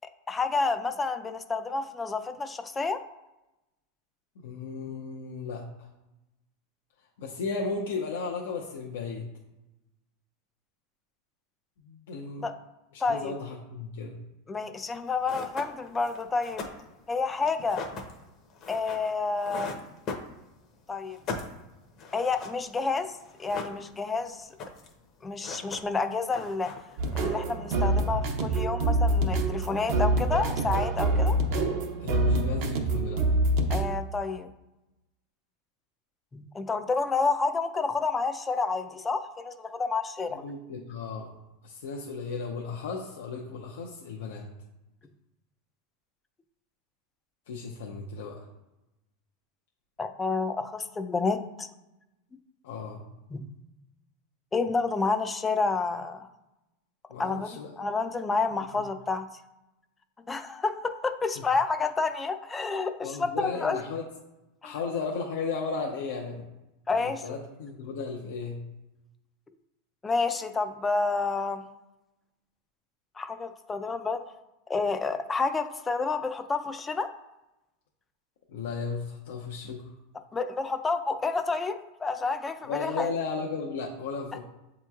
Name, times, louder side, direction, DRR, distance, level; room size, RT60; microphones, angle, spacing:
voice 1, 0.3-3.0 12.4-12.5 13.0-13.3 14.5-16.6 17.1-17.8 18.7-19.8 20.9-21.2 22.1-23.1 23.4-24.5 25.2-26.7 27.1-31.4 33.7-34.5 36.3-40.4 50.0-51.7 53.3-53.4 54.5-56.3 57.2-57.5 57.8-59.3 60.3-63.8 64.6-64.7 66.9-67.4 70.0-71.6 73.2-74.2 74.7-77.1 80.3-83.1, left 4 dB, 15° left, 8 dB, 0.3 m, -29 dB
voice 2, 4.4-5.6 7.2-9.3 11.8-12.5 12.9-14.1 31.4-31.6 32.0-33.3 40.3-41.3 41.6-44.5 47.5-48.4 52.6-53.1 57.1-57.7 58.8-58.9 61.4-61.5 63.0-64.0 64.6-66.4 66.9-68.6 78.5-79.9 82.6-84.4, left 4 dB, 80° left, -2 dB, 0.6 m, -35 dB
sound 1, 14.9-15.0 15.3-20.7 21.0-22.6 22.9-23.0 23.2-24.1 24.4-25.0 25.3-26.0 26.3-27.5, left 4 dB, 40° left, 0.7 m, -39 dB
sound 2, 27.0-33.9, right 2 dB, 55° right, 0.7 m, -26 dB
7.7 x 3.0 x 2.3 m, 0.96 s
supercardioid pair, 140°, 0 cm